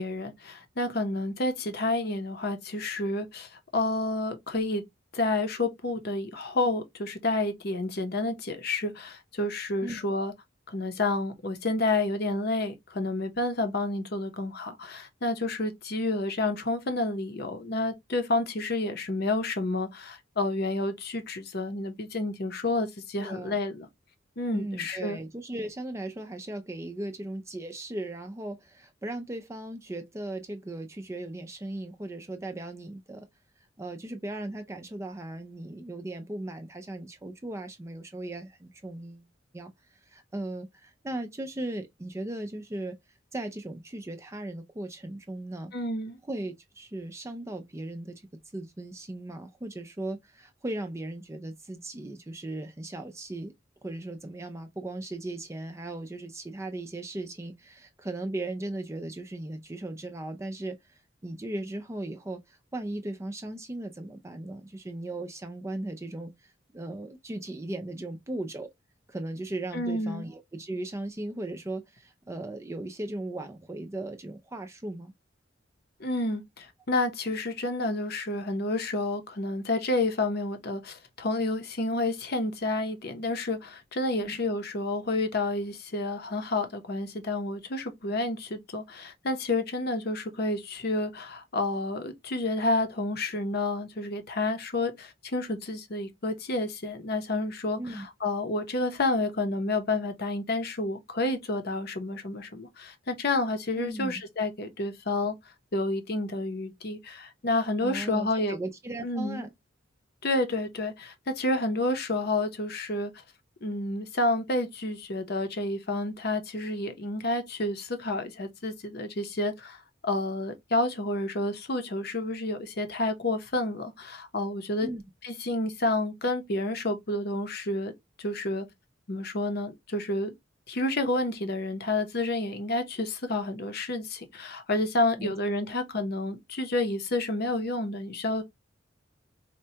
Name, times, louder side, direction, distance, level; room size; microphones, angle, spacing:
voice 1, 0.0-4.8 5.1-10.3 10.7-23.9 24.4-25.2 45.7-46.2 69.7-70.3 76.0-105.4 105.7-108.6 109.0-109.5 110.2-113.1 113.6-124.9 125.2-127.9 128.2-128.6 129.1-130.3 130.7-138.4, left 2 dB, 55° left, 0.8 m, -30 dB
voice 2, 23.2-23.6 24.5-33.3 33.8-39.3 39.5-39.7 40.1-43.0 43.3-45.7 46.3-48.2 48.5-53.5 53.8-68.7 69.1-75.1 84.2-84.4 97.8-98.1 103.8-104.2 107.8-109.5 124.8-125.0 135.2-135.7, right 1 dB, 15° right, 0.4 m, -37 dB
4.2 x 2.2 x 2.7 m
head